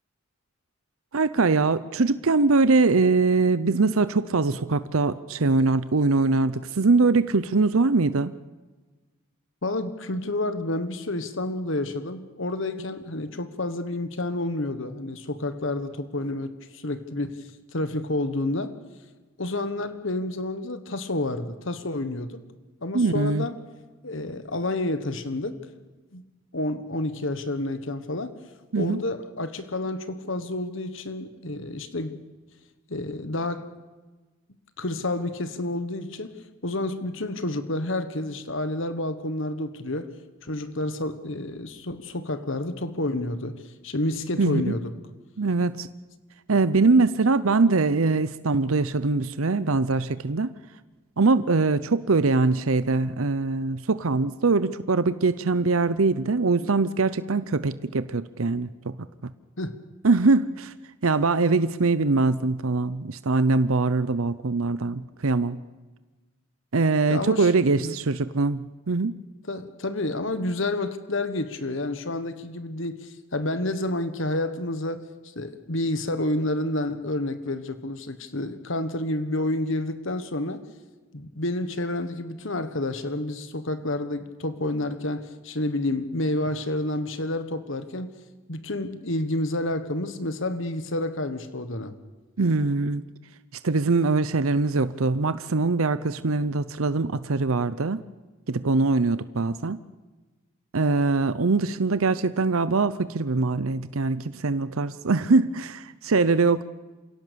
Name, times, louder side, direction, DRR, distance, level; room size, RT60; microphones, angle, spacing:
voice 1, 1.1-8.3 22.9-23.4 28.7-29.0 44.4-44.8 45.4-45.9 46.5-50.5 51.2-58.9 60.0-60.7 61.0-65.6 66.7-69.2 92.4-93.0 93.6-98.0 98.5-99.8 100.7-106.6, right 3 dB, 75° right, 14 dB, 0.7 m, -22 dB
voice 2, 9.6-17.4 17.7-18.7 19.4-22.4 22.8-23.5 24.0-25.6 26.1-26.2 26.5-28.3 28.8-32.2 32.9-33.7 34.8-40.1 40.4-43.5 43.8-44.9 59.6-59.8 67.1-68.0 69.5-75.1 75.3-80.6 81.1-88.1 88.5-91.9, left 1 dB, 65° left, 10 dB, 1.4 m, -29 dB
27.5 x 17.5 x 6.9 m, 1.2 s
head